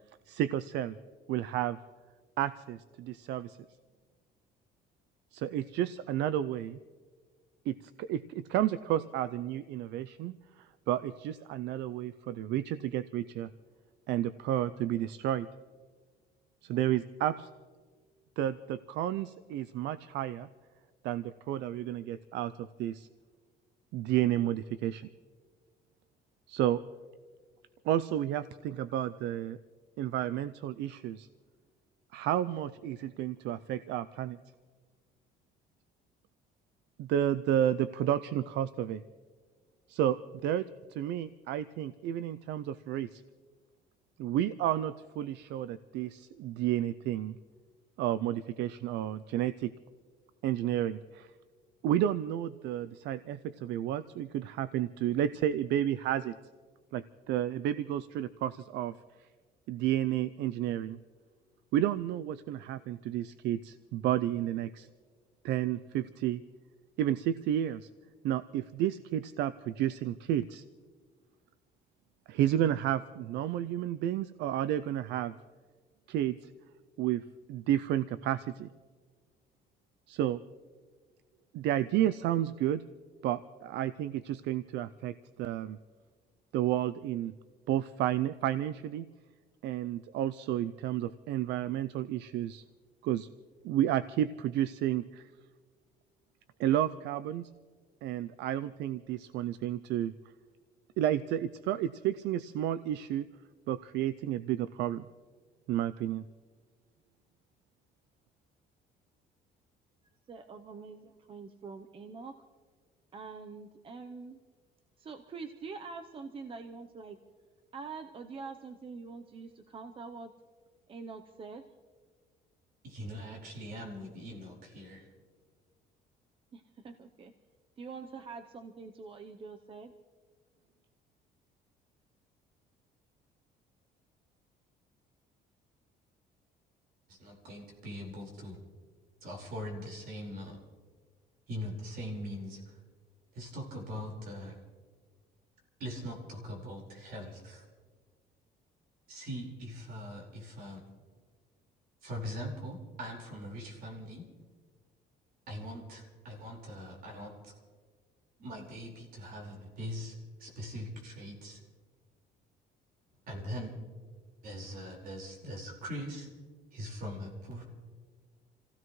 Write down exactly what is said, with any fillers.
sickle cell will have access to these services. So it's just another way. It's, it, it comes across as a new innovation, but it's just another way for the richer to get richer and the poor to be destroyed. So there is abs the, the cons is much higher than the pro that we're going to get out of this D N A modification. So also we have to think about the environmental issues. How much is it going to affect our planet? The, the, the production cost of it. So there, to me, I think even in terms of risk, we are not fully sure that this D N A thing, or modification, or genetic engineering, we don't know the, the side effects of it. What could happen to, let's say a baby has it, like the a baby goes through the process of D N A engineering. We don't know what's going to happen to this kid's body in the next ten, fifty, even sixty years. Now, if this kid starts producing kids, is he going to have normal human beings, or are they going to have kids with different capacity? So the idea sounds good, but I think it's just going to affect the, the world in both fin financially and also in terms of environmental issues, because we are keep producing a lot of carbons, and I don't think this one is going to, like, it's, it's, it's fixing a small issue, but creating a bigger problem, in my opinion. Set of amazing points from Enoch. And um, so, Chris, do you have something that you want to like add, or do you have something you want to use to counter what Enoch said? You know, I actually am with Enoch here. Okay. Do you want to add something to what he just said? It's not going to be able to to afford the same, uh, you know, the same means. Let's talk about. Uh, let's not talk about health. See, if uh, if uh, for example, I'm from a rich family. I want, I want, uh, I want my baby to have these specific traits. And then there's, uh, there's, there's Chris. He's from a poor,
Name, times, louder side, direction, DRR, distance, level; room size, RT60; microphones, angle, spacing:
voice 1, 0.3-1.0 1.3-1.8 2.4-3.6 5.3-6.8 7.7-13.5 14.1-15.5 16.6-17.5 18.4-20.5 21.0-23.1 23.9-25.1 26.5-26.8 27.8-29.6 30.0-31.3 32.1-34.4 37.0-39.0 39.9-43.2 44.2-47.4 48.0-49.7 50.4-51.3 51.8-56.3 56.9-58.9 59.7-61.0 61.7-64.9 65.4-66.4 67.0-67.9 68.2-70.6 72.3-75.3 76.1-76.5 77.0-77.2 77.5-78.7 80.1-80.4 81.5-82.8 83.2-85.8 86.5-87.3 87.7-89.1 89.6-92.6 93.0-93.3 93.6-95.3 96.6-97.5 98.0-100.1 101.0-103.2 103.7-105.1 105.7-106.2, right 12 dB, 80° right, 15 dB, 0.5 m, -31 dB
voice 2, 110.3-112.3 113.1-114.4 115.0-117.2 117.7-120.3 120.9-121.6 126.5-127.3 127.8-129.9, right 4 dB, 30° right, 7 dB, 0.7 m, -45 dB
voice 3, 122.8-125.1 137.1-138.6 139.2-140.6 141.5-142.8 143.3-144.6 145.8-147.6 149.1-150.8 152.0-154.2 155.5-157.5 158.4-161.6 163.2-163.8 164.4-166.3 166.7-167.6, equal, 55° right, 0 dB, 4.7 m, -41 dB
28.5 x 16.0 x 3.1 m, 1.5 s
cardioid pair, 140°, 18 cm